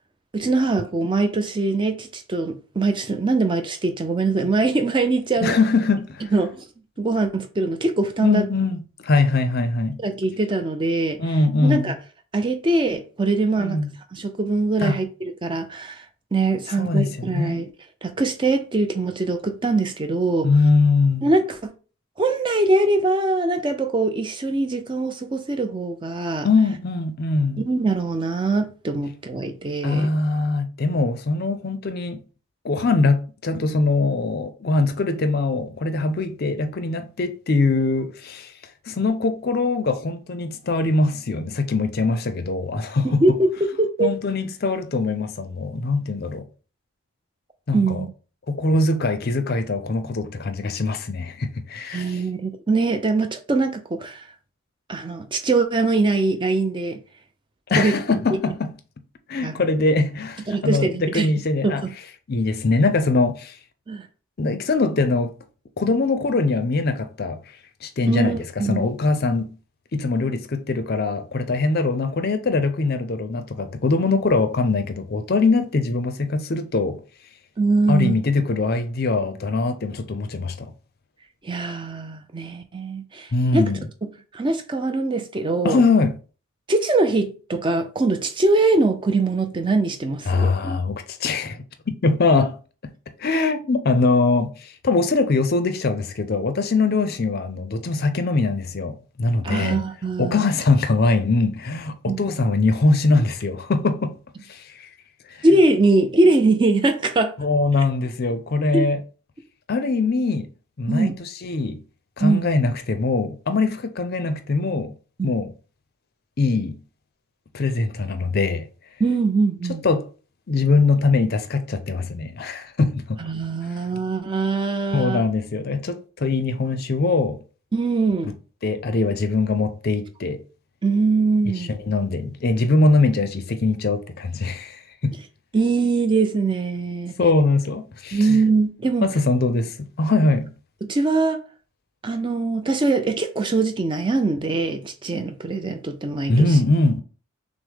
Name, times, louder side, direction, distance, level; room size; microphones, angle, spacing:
voice 1, 0.3-5.5 6.3-6.7 7.0-8.5 10.0-11.2 11.6-12.0 12.3-13.8 14.1-15.1 15.4-16.1 16.3-17.7 18.0-20.5 21.2-21.7 22.2-26.5 27.6-30.1 43.0-43.5 43.8-44.1 47.7-48.1 51.9-54.3 54.9-57.0 57.8-58.0 59.4-59.6 60.5-61.3 61.6-61.9 63.9-64.1 68.1-68.8 77.6-78.2 81.4-83.6 84.0-84.1 84.3-85.8 86.7-90.8 99.4-100.4 102.1-102.2 105.4-107.4 108.7-108.9 110.9-111.2 112.2-112.4 115.2-115.4 119.0-119.8 123.2-125.2 127.7-128.3 130.8-131.7 135.5-137.2 138.1-139.1 140.8-141.4 142.0-146.6, right 3 dB, 20° right, 0.4 m, -22 dB
voice 2, 5.4-6.3 8.2-10.0 11.2-11.9 13.6-13.9 14.8-15.0 16.8-17.6 20.4-21.3 26.4-27.6 29.8-32.2 32.6-38.5 38.9-43.2 44.0-46.5 47.7-48.0 48.5-52.2 57.7-58.7 59.3-61.8 62.3-63.6 64.4-65.3 65.8-67.4 67.8-68.3 68.7-69.5 69.9-77.0 77.9-80.7 83.3-83.9 85.6-86.2 90.3-92.6 92.8-92.9 93.2-99.8 100.2-104.1 104.5-104.9 105.3-105.4 107.4-109.0 109.7-110.5 110.8-111.1 111.4-111.8 112.2-114.9 115.2-115.5 116.4-116.8 117.5-118.7 119.8-120.0 120.5-123.2 124.9-127.4 128.6-130.4 131.7-134.8 135.0-135.2 137.2-138.4 139.0-140.5 146.3-147.0, left 3 dB, 45° left, 0.5 m, -22 dB
6.1 x 2.1 x 3.4 m
head